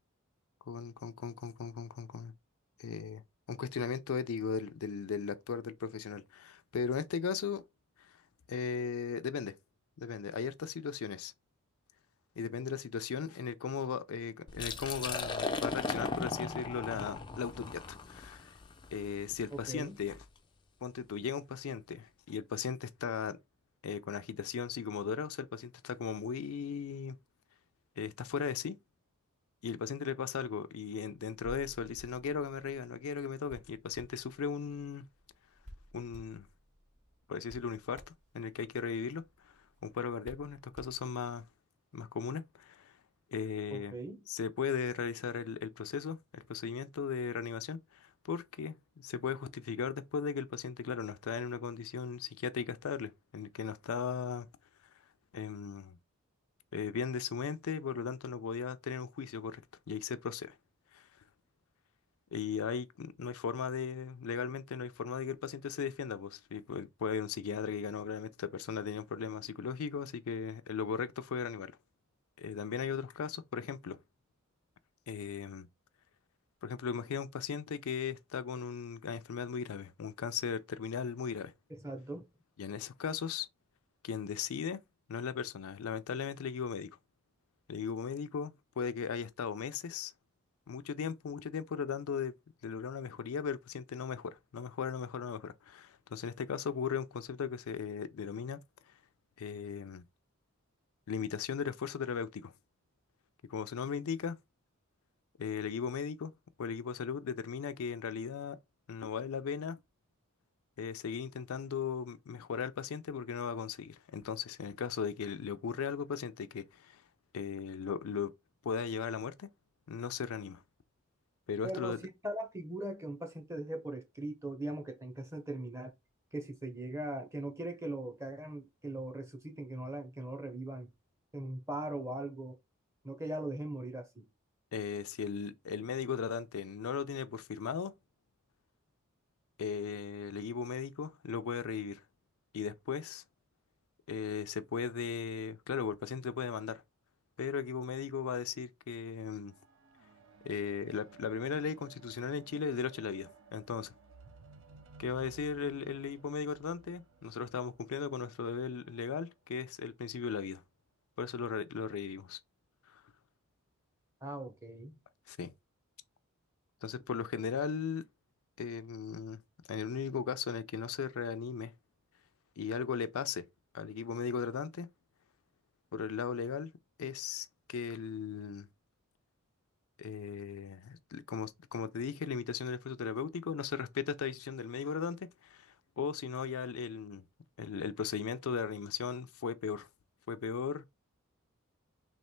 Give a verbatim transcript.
con, con, con, con, con, con, con- con, eh, un cuestionamiento ético del, del, del actuar del profesional. Pero en este caso, eh, depende, depende. Hay hartas situaciones y depende de la situación en el cómo va, eh, en el cómo va, va a reaccionar, por así decirlo, la, la autoridad. Eh, si el Ok. paciente, ponte tú, llega un paciente y el paciente está eh, con agitación psicomotora, o sea, el paciente está como muy, eh, está fuera de sí, y el paciente le pasa algo, y en- dentro de eso él dice, no quiero que me revivan, no quiero que me toquen, y el paciente sufre un, un, por así decirlo, un infarto, en el que hay que revivirlo, un paro cardíaco, en estos casos son más, más comunes. Ok. eh, Se puede realizar el, el proceso, el procedimiento de reanimación, porque se puede justificar después de que el paciente, claro, no está en una condición psiquiátrica estable, en el que no está em, eh, bien de su mente, y por lo tanto no podía tener un juicio correcto, y ahí se procede. Y hay, no hay forma de, legalmente no hay forma de que el paciente se defienda, pues sí, puede, puede ir un psiquiatra que diga, no, claramente esta persona tenía un problema psicológico, así que lo correcto fue reanimarlo. Eh, también hay otros casos, por ejemplo, em, por ejemplo, imagina un paciente que está con un- una enfermedad muy grave, un cáncer terminal muy grave. Exacto. Y en esos casos, quien decide no es la persona, es lamentablemente el equipo médico. El equipo médico puede que haya estado meses, mucho tiempo, mucho tiempo tratando de, de lograr una mejoría, pero el paciente no mejora, no mejora, no mejora, no mejora. Entonces, en este caso ocurre un concepto que se eh, denomina eh, limitación del esfuerzo terapéutico, que como su nombre indica, eh, el equipo médico o el equipo de salud determina que en realidad no vale la pena eh, seguir intentando mejorar al paciente porque no va a conseguir. Entonces, en el caso de que le ocurre algo al paciente que eh, lo, lo pueda llevar a la muerte, no se reanima. Pero esto Pero lo... sí está la figura que un paciente deje por escrito, digamos que está en casa terminal, que si se llega, que no quiere que lo que hagan, que lo resuciten, que no, la- que no lo revivan en un paro o algo, no que ya lo dejen morir así. eh, si el, el médico tratante no lo tiene por firmado, eh, el equipo médico lo puede revivir. Y después eh, se puede, claro, pues el paciente puede demandar, pero el equipo médico va a decir que mm, eh, la, la primera ley constitucional en Chile es el derecho a la vida. Entonces, ¿qué va a decir el, el equipo médico tratante? Nosotros estamos cumpliendo con nuestro deber legal, que es el principio de la vida. Por eso lo, re- lo revivimos. Ah, ok. Sí. Entonces, por lo general, em, en el único caso en el que no se reanime y algo le pase al equipo médico tratante, por el lado legal, es que el, eh, como, como te dije, la limitación del esfuerzo terapéutico, no se respeta esta decisión del médico tratante, o si no, ya el, el- el- el procedimiento de reanimación fue peor. Fue peor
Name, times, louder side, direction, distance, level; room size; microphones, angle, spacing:
voice 1, 0.7-2.3 2.8-3.2 3.5-7.6 8.0-8.1 8.5-9.6 10.0-11.3 12.4-18.6 18.9-20.2 20.8-23.4 23.8-27.1 28.0-28.8 29.6-35.0 35.9-36.5 37.3-38.0 38.3-39.5 39.8-41.4 41.9-42.9 43.3-44.0 44.3-54.5 55.3-56.0 56.7-59.6 59.9-60.6 60.9-61.1 62.3-71.7 72.4-74.0 75.1-75.7 76.6-81.5 82.6-83.5 84.0-84.8 85.1-86.9 87.7-90.1 90.7-92.3 92.6-98.6 99.4-100.0 101.1-102.5 103.5-104.4 105.4-106.3 106.6-108.6 108.9-109.8 110.8-117.0 117.3-118.3 118.6-119.5 119.9-120.6 121.5-122.0 134.7-137.9 139.6-142.0 142.5-143.2 144.1-146.8 147.4-149.5 150.4-153.9 155.0-160.6 161.2-162.4 162.9-163.0 165.3-165.5 166.8-168.0 168.6-169.4 169.7-171.7 172.6-173.4 173.7-174.9 175.9-176.7 177.0-178.7 180.0-187.2 187.6-189.9 190.3-190.8, left 6 dB, 80° left, 0.4 m, -37 dB
Liquid, 14.5-20.2, left 3 dB, 20° left, 0.4 m, -38 dB
voice 2, 19.5-20.0 43.7-44.2 81.7-82.2 121.6-125.9 126.3-130.9 131.3-132.6 133.0-134.2 164.2-165.0, right 1 dB, 15° right, 0.9 m, -40 dB
Hands, 31.2-41.4, equal, 35° right, 1.6 m, -56 dB
sound 1, 149.5-159.0 159.8-159.9, right 4 dB, 60° right, 0.7 m, -58 dB
3.2 x 3.0 x 4.3 m
head